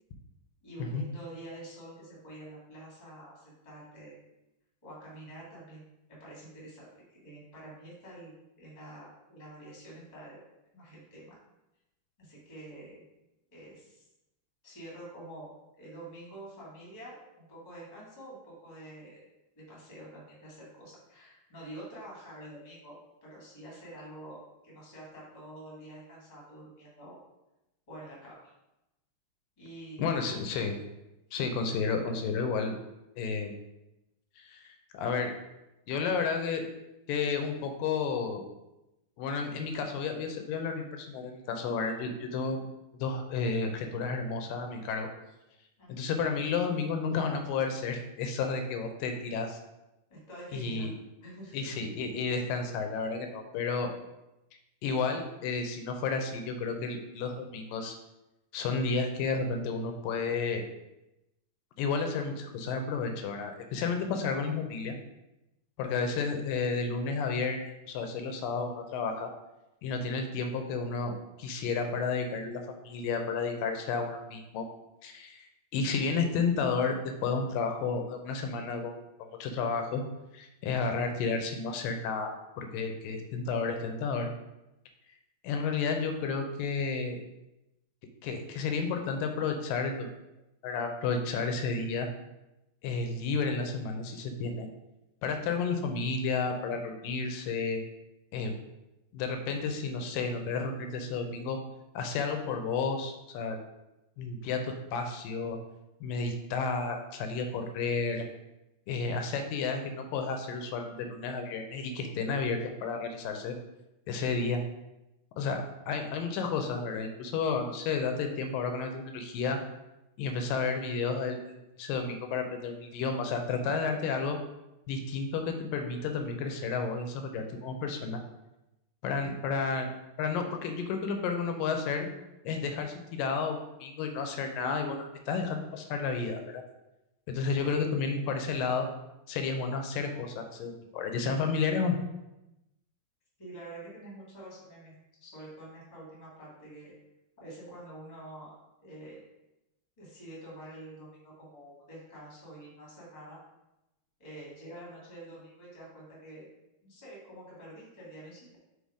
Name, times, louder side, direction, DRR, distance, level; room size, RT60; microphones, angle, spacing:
voice 1, 0.6-4.1 4.8-5.8 6.2-10.4 10.7-11.4 12.2-13.0 13.5-14.1 14.6-15.5 15.8-19.2 19.5-22.9 23.2-27.2 27.9-28.5 29.6-30.7 45.8-45.9 50.1-50.9 51.2-51.6 137.4-137.7 143.4-144.9 145.2-146.9 147.4-149.2 150.0-153.4 154.2-156.5 156.8-158.6, right 1 dB, 15° left, -5 dB, 1.5 m, -47 dB
voice 2, 30.0-30.8 31.3-32.7 33.2-33.5 34.4-35.3 35.9-36.6 37.1-38.5 39.2-42.6 42.9-45.1 45.9-49.6 50.5-50.9 51.5-53.9 54.8-57.9 58.5-60.6 61.8-65.0 65.8-69.3 69.8-74.7 75.0-75.5 75.7-78.9 79.2-80.0 80.3-84.3 85.4-87.2 88.2-90.1 90.6-92.1 92.8-94.7 95.2-97.8 98.3-98.5 99.1-101.6 102.0-103.6 104.2-105.6 106.0-108.2 108.9-113.6 114.1-114.6 115.4-119.6 120.2-124.4 124.9-128.2 129.0-129.9 130.2-132.1 132.4-136.6 137.3-138.9 139.3-142.0, left 4 dB, 80° left, 5 dB, 2.3 m, -32 dB
5.6 x 3.8 x 4.9 m, 0.93 s
omnidirectional pair, 4.1 m